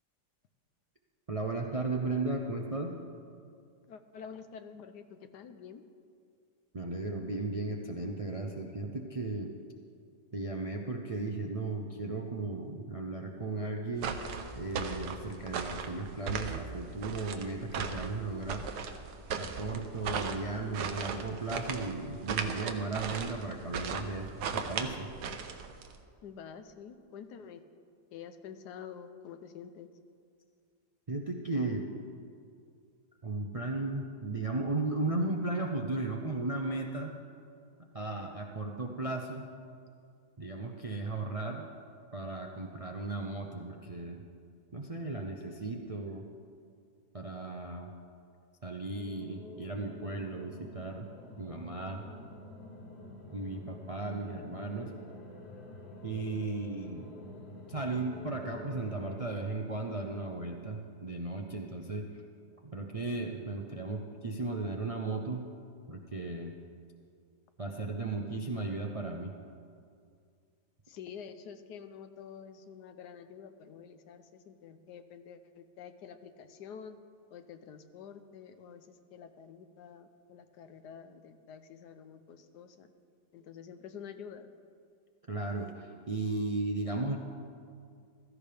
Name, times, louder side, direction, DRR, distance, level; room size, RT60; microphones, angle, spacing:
voice 1, 1.3-2.9 6.7-9.5 10.3-14.1 14.5-18.7 19.4-25.1 31.1-31.9 33.2-37.1 37.9-39.4 40.4-41.7 42.1-44.2 44.7-46.2 47.1-47.9 48.6-51.1 51.4-52.0 53.3-54.9 56.0-57.1 57.7-62.1 62.6-65.4 65.9-66.5 67.6-69.3 85.3-87.2, right 3 dB, 45° right, 2 dB, 0.4 m, -35 dB
voice 2, 3.9-5.8 26.2-27.6 28.1-29.9 70.9-77.0 77.3-82.9 83.3-84.5, left 7 dB, 85° left, 9 dB, 1.3 m, -48 dB
sound 1, 14.0-25.9, right 6 dB, 85° right, 1.4 m, -37 dB
sound 2, 48.9-59.2, left 1 dB, 70° left, 1.6 m, -48 dB
16.0 x 14.0 x 3.4 m, 2.3 s
omnidirectional pair, 1.7 m